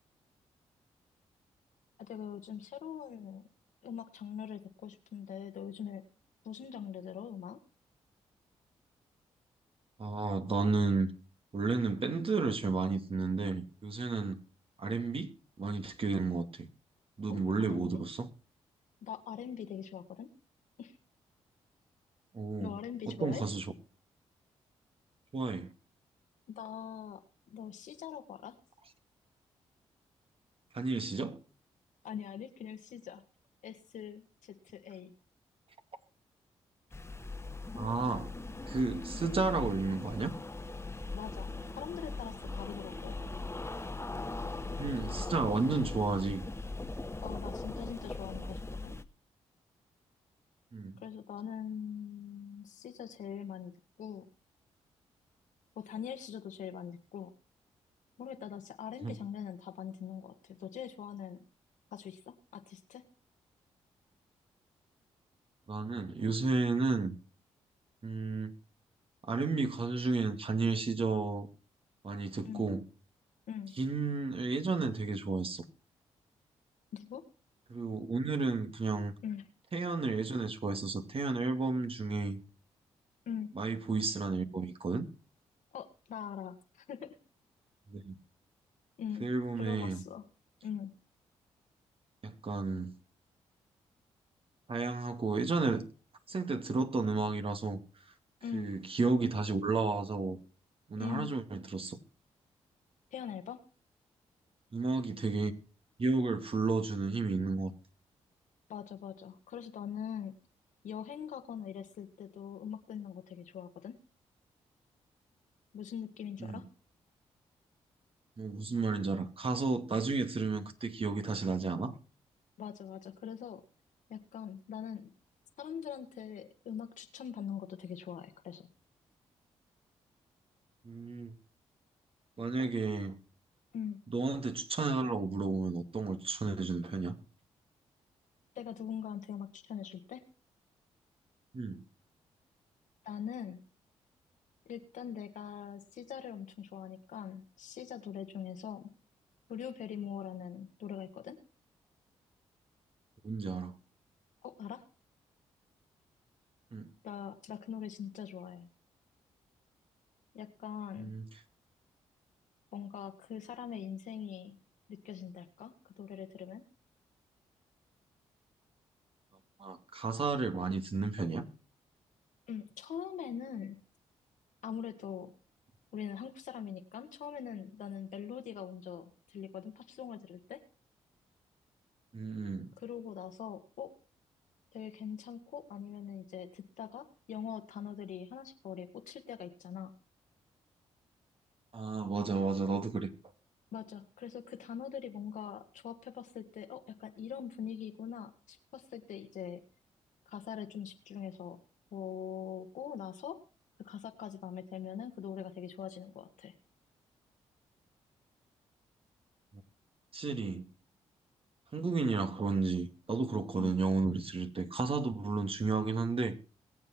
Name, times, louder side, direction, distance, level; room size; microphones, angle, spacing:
voice 1, 2.0-3.4 3.8-6.0 6.4-7.6 17.3-17.9 19.0-20.3 20.8-21.0 22.6-23.4 26.5-27.2 27.5-28.6 32.0-33.2 33.6-35.1 41.1-43.2 47.2-49.0 51.0-53.7 54.0-54.3 55.8-57.3 58.2-61.4 61.9-63.0 72.5-72.7 73.5-73.8 76.9-77.2 79.2-79.4 83.3-83.5 85.7-87.2 89.0-89.3 89.6-90.2 90.6-90.9 98.4-98.7 101.0-101.3 103.1-103.6 108.7-110.3 110.8-113.9 115.7-116.6 122.6-123.6 124.1-125.1 125.6-128.7 133.7-134.0 138.6-140.2 143.0-143.6 144.7-148.9 149.5-151.4 154.4-154.8 157.0-158.7 160.3-161.1 162.7-164.6 164.9-166.6 172.5-173.8 174.6-175.3 175.9-180.6 182.8-183.9 184.7-189.9 193.7-199.6 200.3-201.6 201.9-203.4 203.8-206.5 213.6-213.7, left 8 dB, 75° left, 1.9 m, -42 dB
voice 2, 10.0-11.1 11.5-14.4 14.8-16.7 17.2-18.3 22.3-22.7 23.1-23.7 25.3-25.7 30.7-31.4 37.8-38.3 38.7-40.3 44.8-46.4 50.7-50.9 59.0-59.2 65.7-67.1 68.0-68.5 69.2-71.5 72.0-72.8 73.8-75.6 77.7-79.1 79.7-82.4 83.5-85.1 87.9-88.1 89.2-90.0 92.2-92.9 94.7-95.8 96.3-97.8 98.5-100.4 100.9-102.0 104.7-105.5 106.0-107.7 116.4-116.6 118.4-121.9 130.8-131.3 132.4-133.1 134.1-137.2 141.5-141.8 153.2-153.8 156.7-156.9 161.0-161.3 169.6-171.4 182.1-182.7 191.7-193.1 210.1-210.7 211.7-216.4, right 3 dB, 45° right, 2.4 m, -32 dB
sound 1, 36.9-49.0, left 2 dB, 20° left, 1.2 m, -40 dB
22.0 x 7.9 x 4.4 m
supercardioid pair, 45°, 13 cm